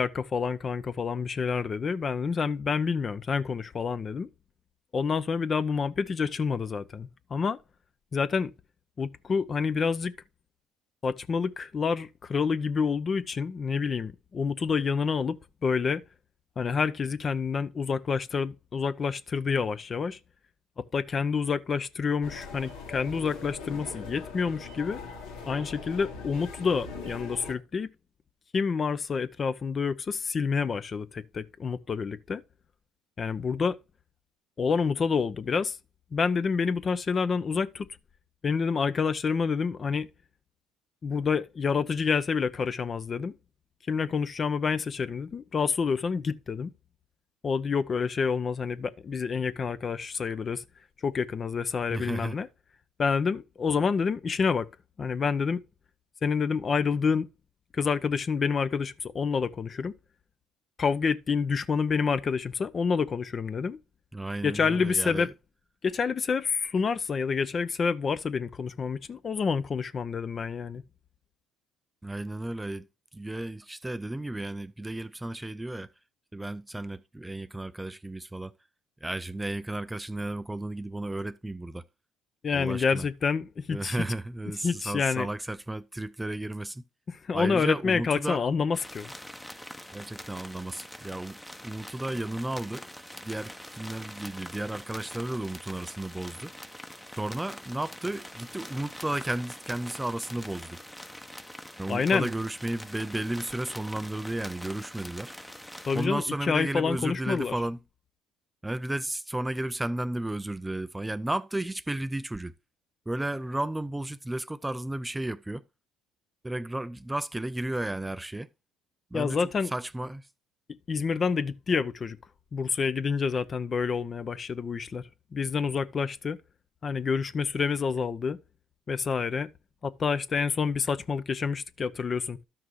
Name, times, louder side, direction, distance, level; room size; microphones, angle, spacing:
voice 1, 0.0-4.3 4.9-7.6 8.1-8.5 9.0-10.1 11.0-16.0 16.6-20.2 20.8-25.0 25.5-27.9 28.5-32.4 33.2-33.8 34.6-35.8 36.1-37.9 38.4-40.1 41.0-43.3 43.9-46.7 47.4-50.6 51.0-52.5 53.0-54.7 55.0-55.6 56.2-57.3 57.7-59.9 60.8-63.8 64.4-65.3 65.8-70.8 82.4-84.0 84.6-85.3 87.1-89.1 101.9-102.3 105.9-107.5 119.1-119.7 120.9-122.2 122.5-126.4 126.8-128.4 128.9-129.5 129.8-132.4, left 5 dB, 40° left, 0.7 m, -28 dB
sound 1, 22.2-27.5, left 4 dB, 90° left, 2.4 m, -41 dB
voice 2, 51.9-52.4 64.1-65.3 72.0-75.9 76.3-78.5 79.0-81.9 82.5-83.1 83.7-86.8 87.3-88.4 89.9-92.9 93.2-96.5 97.2-100.8 101.8-105.3 105.9-107.8 108.6-112.5 113.1-115.6 116.4-118.5 119.1-120.3, right 1 dB, 10° right, 0.4 m, -33 dB
sound 2, 88.7-106.1, equal, 5° left, 0.9 m, -44 dB
12.5 x 5.9 x 3.1 m
supercardioid pair, 85°, 0 cm